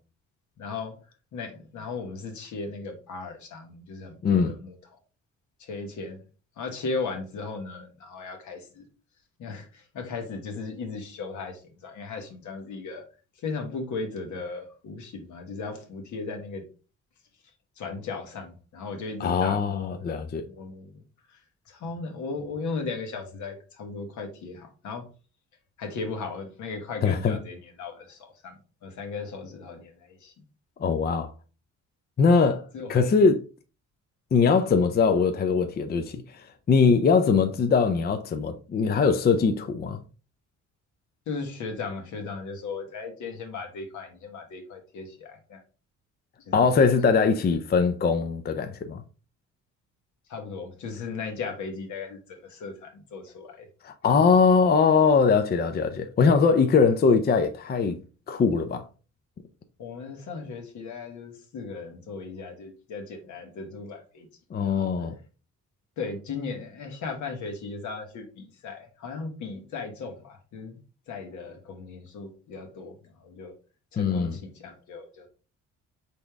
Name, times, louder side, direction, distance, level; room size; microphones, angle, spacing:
voice 1, 0.6-0.9 1.3-4.7 5.6-6.2 6.6-8.8 9.4-13.0 13.4-16.6 17.8-19.9 20.5-20.9 21.3-21.4 21.7-25.0 25.8-30.3 32.7-33.0 41.3-45.6 46.5-46.7 50.3-53.7 59.8-64.3 64.6-64.9 66.0-70.8 71.1-73.5 73.9-75.3, left 4 dB, 75° left, 1.3 m, -37 dB
voice 2, 4.2-4.5 19.2-20.4 27.0-27.4 30.8-31.3 32.2-32.6 32.9-33.4 34.3-40.0 46.5-49.0 53.8-58.0 58.3-58.8 64.5-65.2 74.0-74.4, left 5 dB, 35° left, 0.5 m, -21 dB
4.1 x 3.4 x 3.5 m
cardioid pair, 90°, 30 cm